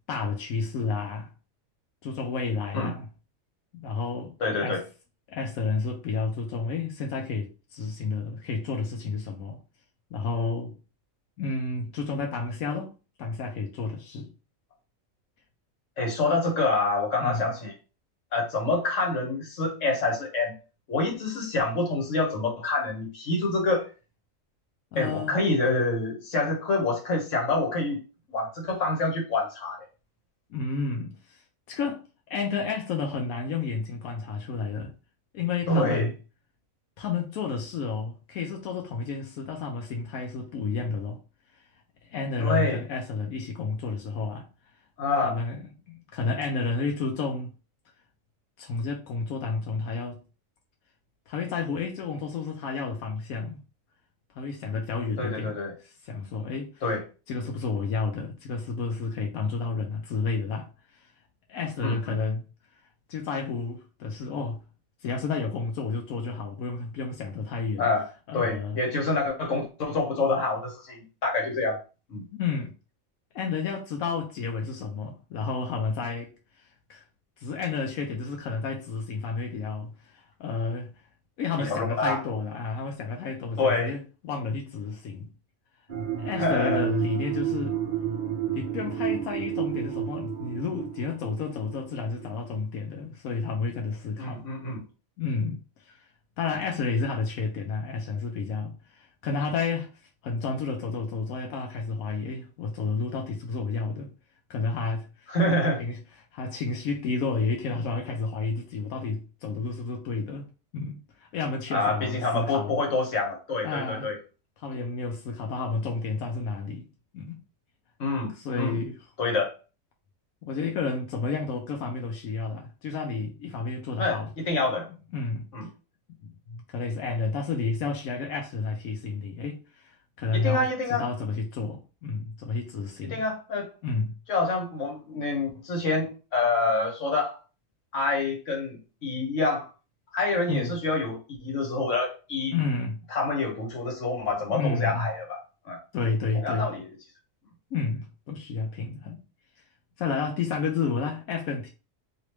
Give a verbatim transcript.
大的趋势啊，注重未来啊，嗯，然后 对对 对，S S 的人是比较注重，诶，现在可以执行的、可以做的事情是什么，然后嗯，注重在当下咯，当下可以做的事。诶，说到这个啊，我刚刚想嗯起，呃，怎么看人是 S 还是 N？我一直是想不通是要怎么看的。你提出这个，诶，我可以呃的，下次可我可以想到，我可以往这个方向去观察的。嗯，这个 N 跟 S 真的很难用眼睛观察出来的，因为他们对，他们做的事哦，可以是做着同一件事，但是他们心态是不一样的咯。N 的人跟 对，S 的人一起工作的时候啊，他啊，们可能 N 的人会注重从这个工作当中，他要他会在乎，诶，这个工作是不是他要的方向？他会想的比较远对一点，对对对想说，诶，对，这个是不是我要的？这个是不是可以帮助到人啊之类的啦。S 的人嗯嗯，可能就在乎的是，哦，只要是在有工作我就做就好，不用不用想得太远。啊，对，呃，也就是那个工作做不做得好的事情，大概就这样。嗯，嗯，and 要知道结尾是什么，然后他们在，只是 and 的缺点就是可能在执行方面会比较，呃，因为他们一条想的太龙啊，多了啊，他们想的太多，所以直对，接忘了去执行。S 的人的理念就是，你不用太在意终点是什么，你路只要走着走着，自然就找到终点的，所以他们会这样的思嗯考。嗯嗯，嗯，当然 S 人也是他的缺点啊，S 人是比较，可能他在很专注的走走走，走到一半他开始怀疑，诶，我走的路到底是不是我要的？可能他情他情绪低落，有一天他突然会开始怀疑自己，我到底走的路是不是对的？嗯，因为他们缺啊，毕少竟他们不不思考会多想，对对对啊，对，他们也没有思考到他们终点站是哪里。嗯，嗯嗯，所以对的，我觉得一个人怎么样都各方面都需要啦，就算你一方面做得好，嗯，一定要的，嗯。嗯，可能也是 N 人，但是你是要需要一个 S 人来提醒你，诶，可能你要一定啊，一定啊，知道怎么去做，嗯，怎么去执行，一定啊，呃，嗯就好像我们之前呃说的 I 跟 E 一样，I 人也是嗯需要有 E 的时候的，E 嗯他们有读书的时候嘛，怎么都是要 I 嗯，的吧，嗯，对对同样道对，理，其实，嗯，都需要平衡。再来到第三个字母啦，F 跟 T，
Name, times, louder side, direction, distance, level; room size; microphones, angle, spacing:
voice 1, 0.1-1.3 2.0-3.1 3.7-4.4 4.6-4.8 5.3-9.6 10.1-10.8 11.4-12.9 13.2-14.3 17.2-17.4 24.9-25.4 30.5-32.0 32.3-34.9 35.3-36.1 37.0-41.2 41.5-41.6 42.0-44.5 45.2-47.5 48.6-50.2 51.3-53.6 54.3-56.9 57.3-61.1 61.5-62.5 63.1-64.6 65.0-67.9 68.3-68.8 72.3-72.7 73.3-77.0 77.4-81.0 81.4-85.3 86.2-87.8 88.5-94.4 95.2-96.1 96.4-99.9 100.2-104.1 104.5-105.4 105.8-106.0 106.3-110.5 110.7-112.7 113.6-114.1 114.6-116.9 117.1-117.4 118.3-119.0 120.4-124.3 125.1-125.5 126.2-133.2 133.8-134.1 140.5-140.7 142.5-143.0 144.5-145.1 145.9-146.7 147.7-149.2 150.0-151.7, left 4 dB, 90° left, 1.1 m, -31 dB
voice 2, 4.4-4.8 16.0-17.7 18.3-20.6 20.9-23.9 24.9-28.0 28.3-29.8 35.7-36.1 42.4-42.8 45.0-45.3 55.2-55.7 56.8-57.0 61.8-62.2 67.8-68.1 68.3-71.8 72.1-72.2 81.6-82.2 83.6-83.9 86.4-86.8 94.2-94.8 105.3-105.8 111.7-114.2 118.0-118.8 119.2-119.5 124.0-124.9 125.5-125.7 130.3-131.1 133.1-133.7 134.3-137.4 137.9-139.7 140.1-142.6 143.1-145.4 145.6-145.8 146.3-146.8, left 3 dB, 65° left, 1.5 m, -27 dB
sound 1, 85.9-92.6, right 10 dB, 50° right, 0.6 m, -31 dB
3.1 x 3.0 x 2.9 m
omnidirectional pair, 1.4 m